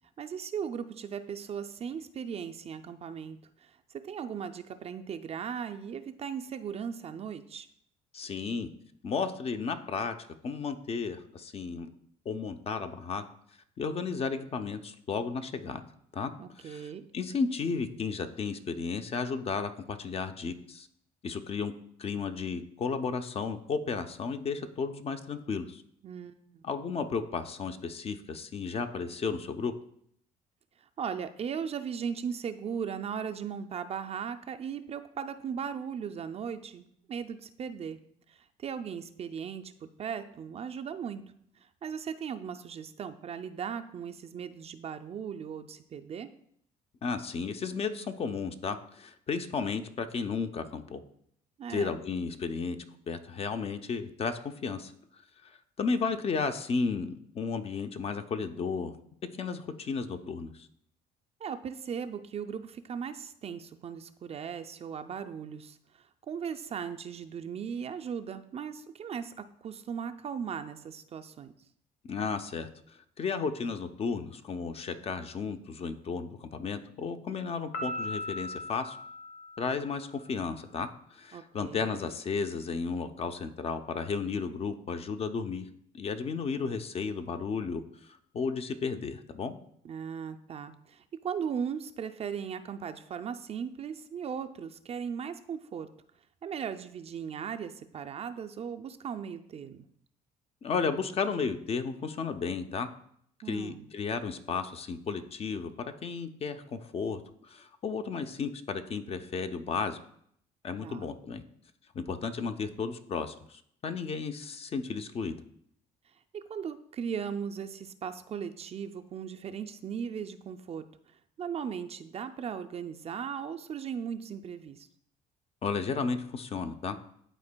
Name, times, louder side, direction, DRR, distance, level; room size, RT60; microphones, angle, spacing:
voice 1, 0.2-7.7 16.4-17.1 26.0-26.6 30.8-38.0 38.3-41.2 41.6-46.3 51.6-52.0 61.4-71.5 81.3-82.0 89.8-95.9 96.4-99.9 103.4-103.9 110.8-111.1 116.3-124.9, right 7 dB, 35° right, 8 dB, 0.4 m, -38 dB
voice 2, 8.1-8.7 9.0-10.1 10.4-11.9 12.3-13.2 13.8-15.9 16.1-20.9 21.2-21.7 22.0-25.8 26.6-29.7 47.0-51.0 51.7-52.8 53.1-54.9 55.4-59.0 59.4-60.7 72.0-79.0 79.6-85.7 85.9-89.5 100.6-102.9 103.5-110.0 110.6-111.4 111.9-115.4 125.6-127.0, left 5 dB, 35° left, 9 dB, 0.5 m, -33 dB
Piano, 77.7-80.3, left 1 dB, 75° left, 1.0 m, -39 dB
11.5 x 4.2 x 2.2 m, 0.68 s
cardioid pair, 110°, 17 cm